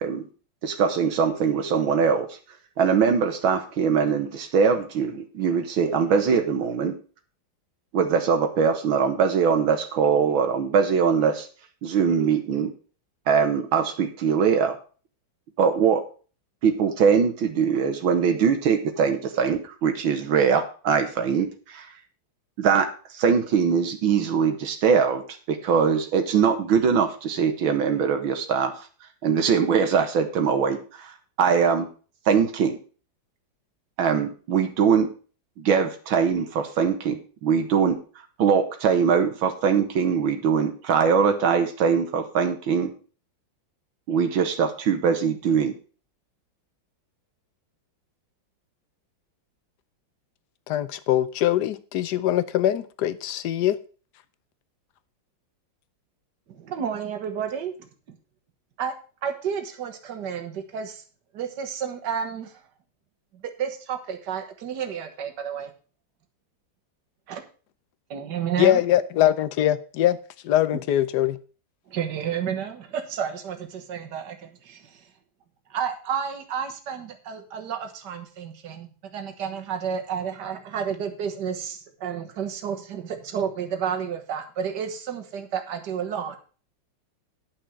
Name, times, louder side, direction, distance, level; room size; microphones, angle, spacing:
voice 1, 0.6-2.3 2.8-6.9 7.9-11.5 11.8-12.7 13.3-14.8 15.6-16.0 16.6-21.9 22.6-22.9 23.1-25.2 25.5-28.7 29.2-31.1 31.4-31.9 32.3-32.8 34.0-35.1 35.6-38.0 38.4-42.9 44.1-45.7, right 6 dB, 85° right, 2.1 m, -22 dB
voice 2, 50.7-53.8 68.6-70.2 70.4-71.4, left 12 dB, 65° left, 1.2 m, -22 dB
voice 3, 56.5-58.2 58.8-58.9 59.2-61.0 61.3-62.6 63.3-65.7 67.3-67.4 68.1-68.8 71.9-75.1 75.7-86.4, right 7 dB, 60° right, 1.9 m, -31 dB
10.5 x 6.1 x 6.3 m
omnidirectional pair, 2.1 m